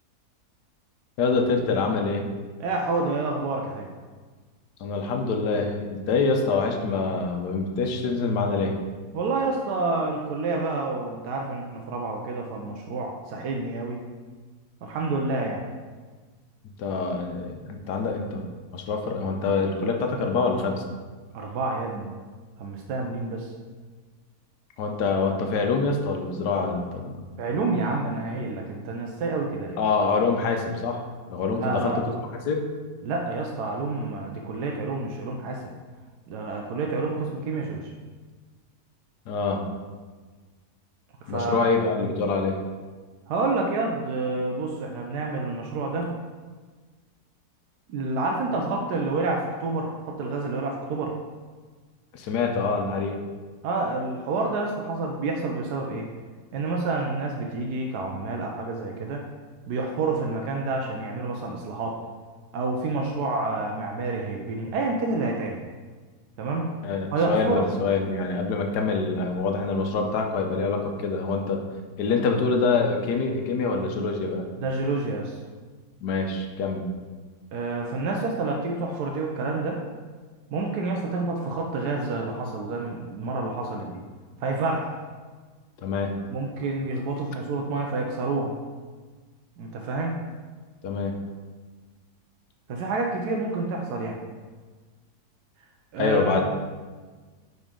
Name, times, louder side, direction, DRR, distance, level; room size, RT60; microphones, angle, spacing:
voice 1, 1.2-2.2 4.8-8.8 16.8-20.8 24.8-27.3 29.8-31.0 31.3-31.9 32.4-32.6 39.3-39.7 41.3-42.6 52.1-53.2 66.8-71.6 72.0-74.5 76.0-76.9 85.8-86.1 90.8-91.1 96.0-96.4, left 4 dB, 85° left, 3 dB, 1.3 m, -25 dB
voice 2, 2.6-3.9 9.1-14.0 14.8-15.6 21.3-22.1 22.6-23.5 27.4-29.8 31.5-32.1 33.0-35.7 36.3-37.9 41.2-41.7 43.3-46.1 47.9-51.1 53.6-56.1 56.5-59.2 59.7-62.0 62.5-65.6 66.4-66.7 67.1-67.7 74.6-75.4 77.5-79.8 80.5-84.0 84.4-84.9 86.3-88.5 89.6-90.2 92.7-94.2 95.9-96.4, right 3 dB, 85° right, 1 dB, 1.2 m, -28 dB
9.4 x 4.0 x 3.7 m, 1.4 s
omnidirectional pair, 1.7 m